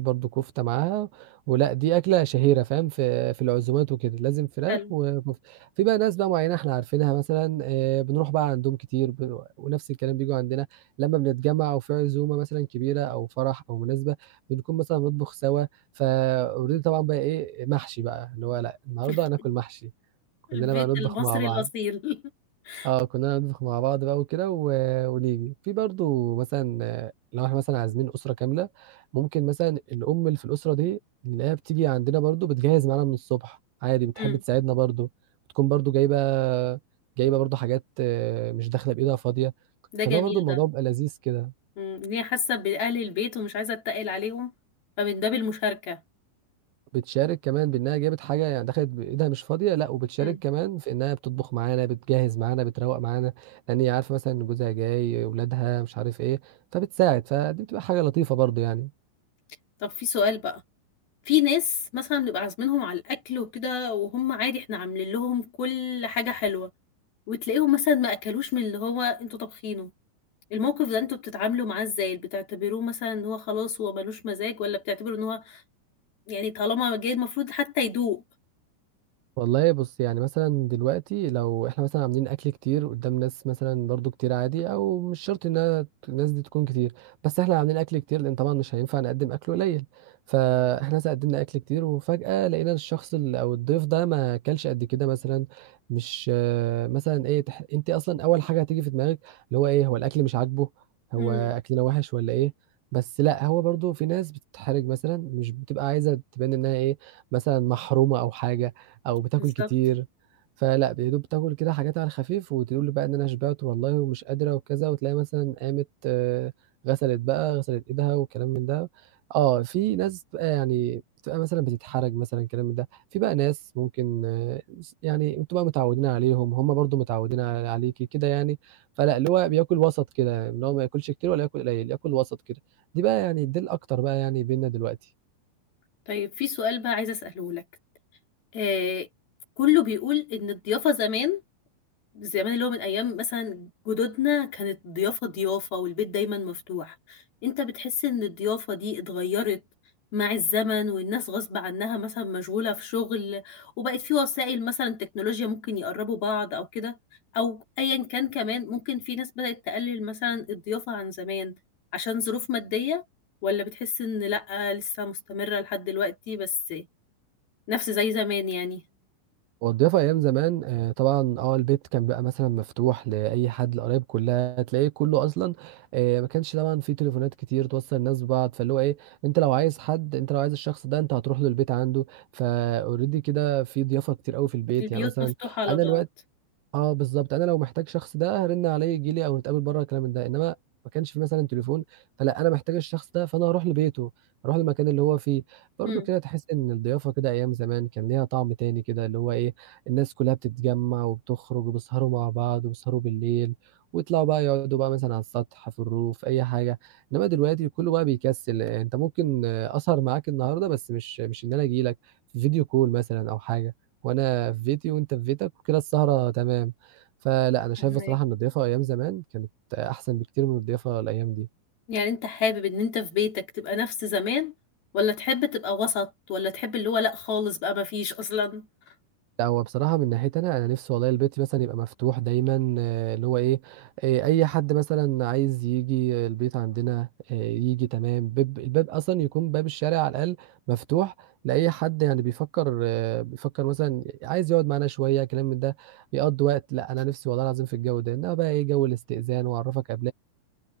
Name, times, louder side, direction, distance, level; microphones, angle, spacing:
voice 1, 0.0-10.7 11.0-14.2 14.5-15.7 16.0-19.9 20.5-21.7 22.8-33.6 33.8-35.1 35.6-36.8 37.2-39.5 40.1-41.5 46.9-58.9 79.4-89.9 90.3-100.7 101.1-102.5 102.9-110.1 110.6-116.5 116.8-118.9 119.3-121.0 121.3-122.9 123.1-128.6 129.0-132.3 132.9-135.0 169.6-185.3 185.7-186.1 186.7-190.6 190.9-191.8 192.2-194.1 194.4-203.5 203.9-206.8 207.1-211.9 212.3-213.7 214.0-216.7 217.3-221.5 229.4-250.1, right 16 dB, 75° right, 2.6 m, -25 dB
voice 2, 20.5-22.2 22.7-22.9 34.2-34.4 39.9-40.6 41.8-44.5 45.0-46.0 50.2-50.4 59.8-60.6 61.3-66.7 67.3-69.9 70.5-75.6 76.3-78.2 101.2-101.5 109.3-109.7 136.1-137.6 138.5-139.1 139.6-141.4 142.2-149.6 150.1-157.0 157.3-161.6 161.9-163.0 163.4-166.9 167.7-168.8 184.8-186.1 195.8-196.1 217.8-218.2 221.9-224.5 224.9-228.7, left 7 dB, 80° left, 6.0 m, -28 dB
omnidirectional pair, 4.2 m